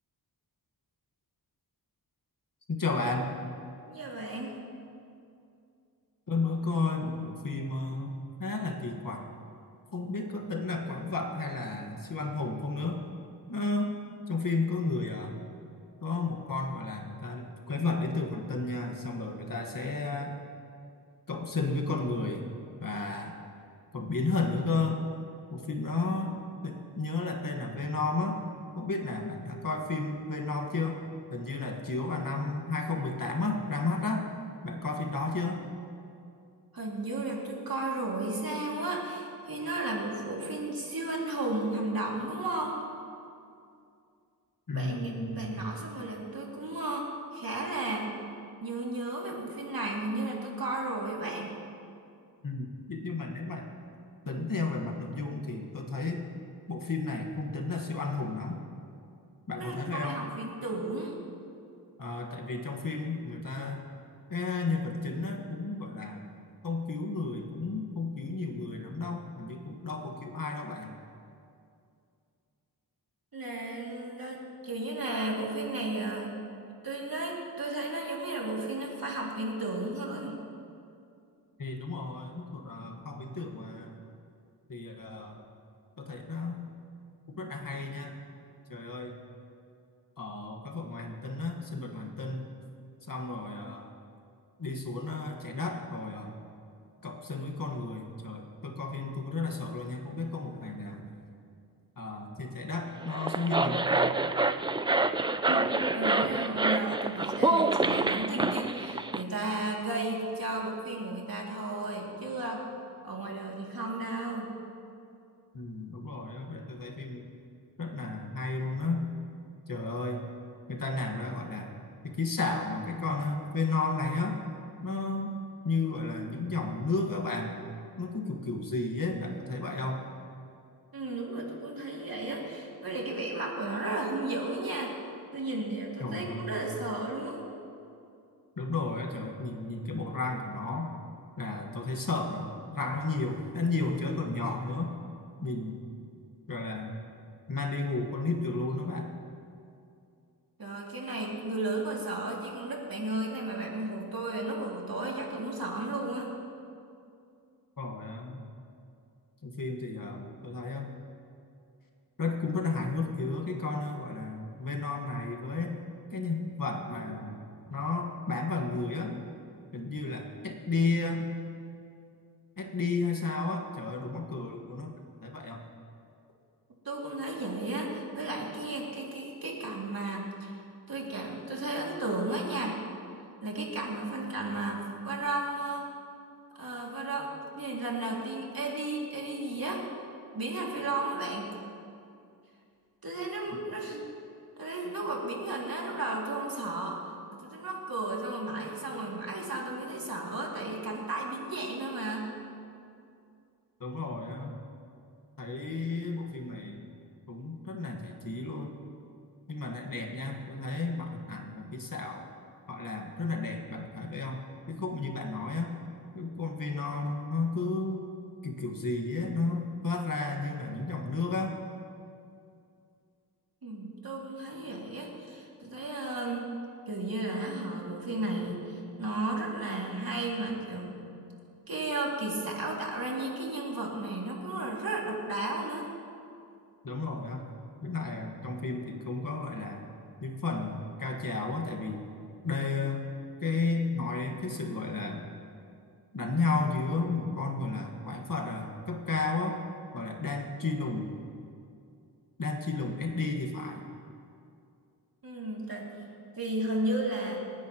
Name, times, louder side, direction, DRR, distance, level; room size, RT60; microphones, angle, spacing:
voice 1, 2.7-3.3 6.3-9.3 9.9-13.0 13.5-13.9 14.3-15.3 16.0-20.3 21.3-22.4 22.8-23.4 23.9-25.0 25.5-28.4 28.7-34.3 34.6-35.6 44.7-45.6 52.4-53.7 54.2-56.2 56.7-58.6 59.5-60.2 62.0-63.9 64.3-66.2 66.6-70.9 81.6-84.0 84.7-85.4 86.0-86.7 87.3-88.2 88.7-89.1 90.2-92.5 93.1-93.9 94.6-96.3 97.0-101.2 102.0-104.2 115.5-117.3 117.8-119.1 119.7-120.3 120.7-121.7 122.0-124.4 124.8-125.3 125.6-127.5 128.0-130.0 136.0-136.6 138.6-140.9 141.4-144.9 145.4-145.8 146.5-147.0 147.5-149.1 157.8-158.4 159.4-160.9 162.2-165.8 166.1-167.4 167.7-169.1 169.7-171.3 172.6-174.9 175.2-175.6 203.8-204.6 205.4-206.9 207.3-208.7 209.5-212.2 212.7-214.4 214.7-215.7 216.1-218.0 218.4-221.6 236.8-237.4 237.8-239.8 240.2-242.0 242.4-243.1 243.4-245.2 246.1-249.6 249.9-251.2 252.4-253.8, left 3 dB, 55° left, 2 dB, 1.6 m, -33 dB
voice 2, 3.9-4.6 36.7-42.7 44.7-48.1 48.6-51.5 59.6-61.2 73.3-76.4 76.8-80.4 105.5-112.6 113.0-114.5 130.9-134.9 135.3-137.4 150.6-156.3 176.8-182.8 183.4-185.9 186.5-189.8 190.3-191.5 193.0-194.1 194.6-197.0 197.4-202.3 223.6-226.5 226.9-231.0 231.7-235.9 255.2-255.9 256.4-257.4, right 2 dB, 65° right, -2 dB, 2.5 m, -34 dB
sound 1, 103.0-109.2, right 2 dB, 15° right, 0.3 m, -27 dB
28.0 x 10.0 x 3.0 m, 2.5 s
wide cardioid pair, 95°, 39 cm